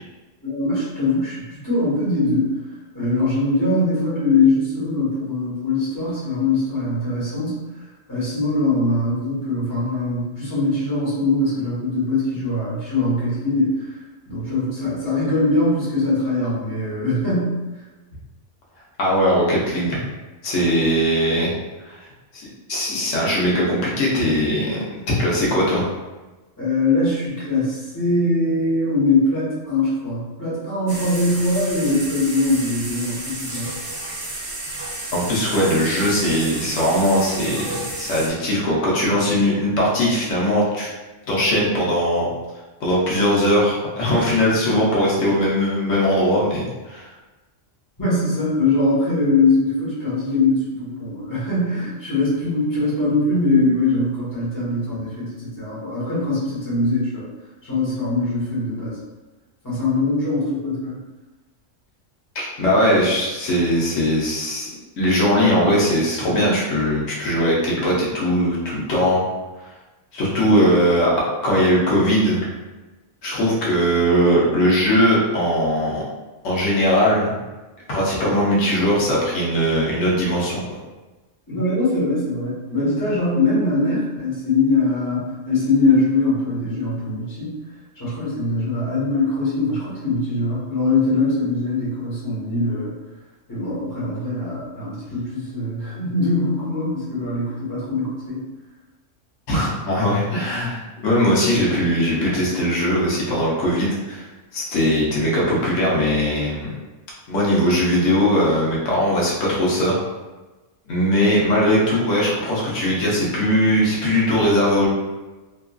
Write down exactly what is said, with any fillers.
Heu, moi, je t'avoue que je suis plutôt un peu des deux. Heu, alors j'aime bien des fois le les jeux solo, bah, pour, heu, pour l'histoire, si vraiment l'histoire est intéressante. Heu, sinon là, on a un groupe, heu, enfin on a un plus en multijoueur en ce moment parce que j'ai un groupe de potes qui jouent à qui jouent à Rocket League. Donc j'avoue que ça ça rigole bien plus que ça tryhard, mais heu Ah ouais, Rocket League. C'est c'est c'est un jeu méga compliqué. T'es t'es classé quoi, toi? Heu, là, je suis classé on est plate un, je crois. Plate un en trois v trois et plate deux en duo duo un truc du genre. En plus, ouais, le jeu, c'est c'est vraiment c'est c'est addictif, quoi. Quand tu lances une, une partie, finalement, tu t'enchaînes pendant pendant plusieurs heures. Au final, souvent pour rester au même même endroit. Mais Ouais, c'est ça. Bah, genre après, heu, des fois, tu perds dix games de suite, donc bon, heu, tu restes plus non tu restes pas non plus, mais ouais, j'avoue, quand tu alternes victoire-défaite, et cetera. Bon, après, le principe, c'est de s'amuser, tu vois? Genre, c'est vraiment le jeu fun de base. Enfin, c'est un bon jeu entre potes, quoi. bah ouais, je- c'est c'est c'est- les jeux en ligne, en vrai, c'est c'est trop bien. Tu peux tu peux jouer avec tes potes et tout tout le temps. Surtout euh, quand il y a eu le Covid, je trouve que le jeu en en général, principalement le multijoueur, ça a pris une, une autre dimension, quoi. Non, mais non, c'est vrai, c'est vrai. Bah, dis-toi, genre, même ma mère, elle s'est mise à, elle s'est mise à jouer un peu à des jeux un peu multi. Genre, je crois qu'elle s'est mise à jouer à Animal Crossing. Enfin, je crois que c'est multijoueur. Genre, elle était là, elle s'amusait, elle décorait son île. euh, Et bon, après, en vrai, elle a, elle a un petit peu plus euh, de goût que moi parce qu'elle n'écoutait pas trop mes conseils. Ah ouais. Ouais, moi aussi, j'ai pu, j'ai pu tester le jeu aussi pendant le Covid. C'était, il était méga populaire, mais moi, niveau jeux vidéo, euh, mes parents, ouais, c'est pas trop ça. Mais malgré tout, ouais, je comprends ce que tu veux dire. C'est plus, c'est plus du tout réservé aux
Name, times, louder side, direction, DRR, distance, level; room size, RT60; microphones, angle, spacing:
voice 1, 0.4-2.6 2.9-7.6 8.1-13.8 14.3-17.6 26.6-33.7 48.0-57.2 57.6-59.0 59.6-61.0 81.5-87.6 88.0-92.9 93.5-98.4, left 2 dB, 15° left, -9 dB, 1.0 m, -22 dB
voice 2, 19.0-20.0 20.4-21.5 21.8-22.1 22.3-24.8 25.2-25.8 35.1-40.9 41.3-42.3 42.8-47.1 62.3-64.7 65.0-69.2 69.6-69.7 70.1-71.1 71.4-72.4 73.2-76.0 76.4-77.4 77.9-80.6 99.5-104.2 104.5-106.7 107.3-110.0 110.9-114.9, equal, 85° left, -5 dB, 1.1 m, -20 dB
sound 1, 30.9-38.3, right 2 dB, 70° right, 1.0 m, -31 dB
2.9 x 2.4 x 2.3 m, 1.2 s
omnidirectional pair, 1.3 m